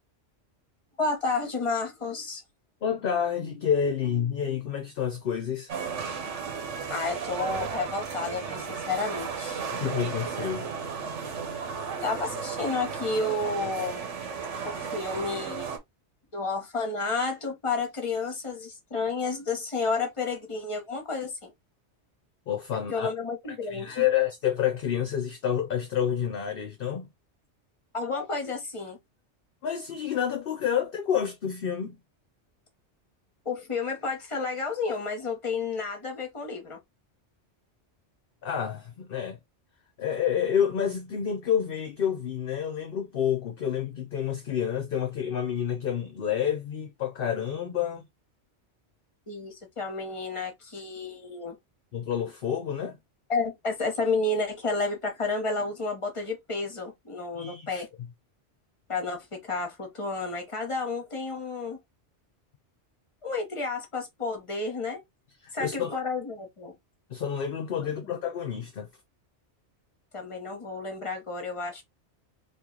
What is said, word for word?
Boa tarde, Marcos. Boa tarde, Kelly. E aí, como é que estão as coisas? Ah, eu tô revoltada aqui, sinceramente. O que foi que aconteceu? E tava assistindo aqui o, o filme do Orfanato para Crianças Estranhas da Senhora Peregrine, alguma coisa assim, O porque o nome orfanato é muito grande. era é para crianças extra- extraordinárias, não? Alguma coisa assim. Mas indignada porque eu até gosto do filme. O filme pode ser legalzinho, mas não tem nada a ver com o livro. Ah, né. É, é, é, eu, mas tem tempo que eu vi, que eu vi, né? Eu lembro pouco, que eu lembro que tem umas crianças, tem uma, que- uma menina que é leve pra caramba, Isso, tem uma menina que. controla o fogo, né? Essa, essa menina que é leve pra caramba, ela usa uma bota de peso no, no Isso. pé, para não ficar flutuando. Aí cada um tem um, um, entre aspas, poder, né? Só Eu que, só, por exemplo, eu só não lembro do poder do protagonista. também não vou lembrar agora, eu acho.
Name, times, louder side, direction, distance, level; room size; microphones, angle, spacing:
voice 1, 1.0-2.4 6.9-9.6 12.0-14.1 14.6-15.7 16.3-21.5 22.9-24.0 27.9-29.0 33.4-36.8 49.3-51.6 53.3-57.9 58.9-61.8 63.2-65.0 65.5-66.7 70.1-71.8, left 3 dB, 30° left, 1.0 m, -31 dB
voice 2, 2.8-5.7 9.7-10.7 22.5-23.1 23.5-27.1 29.6-32.0 38.4-39.4 40.0-48.0 51.9-53.0 57.4-57.8 65.4-66.0 67.1-68.9, left 8 dB, 60° left, 0.7 m, -29 dB
sound 1, 5.7-15.8, right 6 dB, 80° right, 1.1 m, -34 dB
3.0 x 2.5 x 3.7 m
omnidirectional pair, 1.2 m